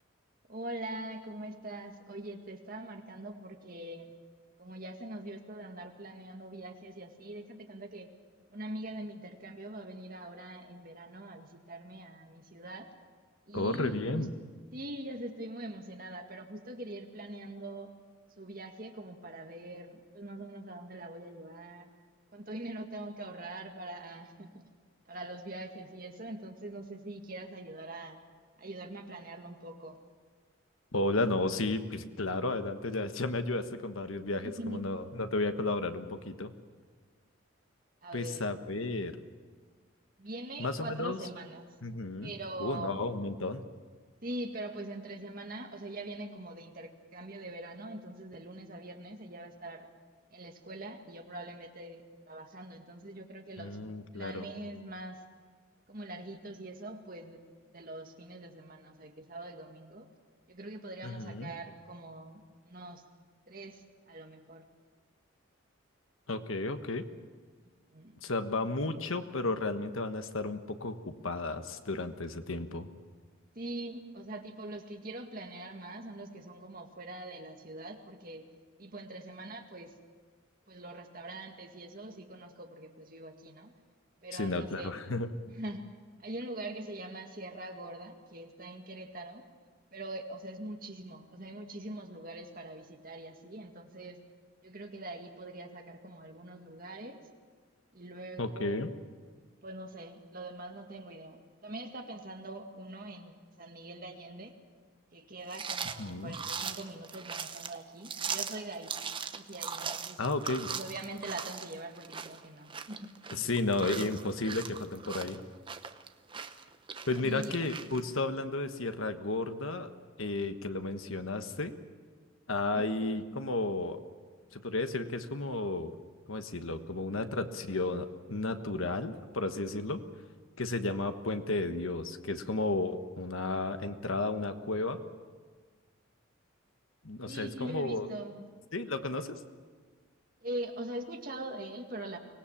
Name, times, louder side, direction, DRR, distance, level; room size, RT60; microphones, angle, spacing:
voice 1, 0.5-4.1 4.6-8.1 8.5-12.9 13.5-14.3 14.7-17.9 18.4-21.9 22.3-24.6 25.1-28.2 28.6-30.0 34.4-34.8 38.0-38.5 40.2-41.7 42.2-43.0 44.2-49.9 50.3-53.8 54.1-55.2 55.9-57.4 57.7-60.1 60.5-63.0 63.5-64.7 67.9-68.2 73.6-78.4 78.8-79.9 80.7-83.7 84.2-85.0 85.5-85.8 86.2-89.4 89.9-94.2 94.6-97.2 97.9-98.8 99.6-104.5 105.1-108.9 109.3-110.2 110.7-113.1 117.2-117.6 122.8-122.9 137.3-138.4 140.4-142.2, right 1 dB, 45° right, 4 dB, 2.0 m, -43 dB
voice 2, 13.5-14.3 30.9-36.5 38.1-39.1 40.6-41.2 41.8-42.3 42.6-43.6 53.6-54.5 61.0-61.5 66.3-67.0 68.2-72.9 84.3-85.3 98.4-98.9 106.0-106.4 110.2-110.7 113.3-115.4 117.1-119.9 120.2-121.7 122.5-124.0 124.5-125.9 126.3-130.0 130.6-135.0 137.0-138.1 138.7-139.4, left 2 dB, 75° left, 8 dB, 1.3 m, -33 dB
sound 1, 105.5-118.0, right 6 dB, 25° right, 0.8 m, -40 dB
24.0 x 19.0 x 7.3 m, 1.5 s
head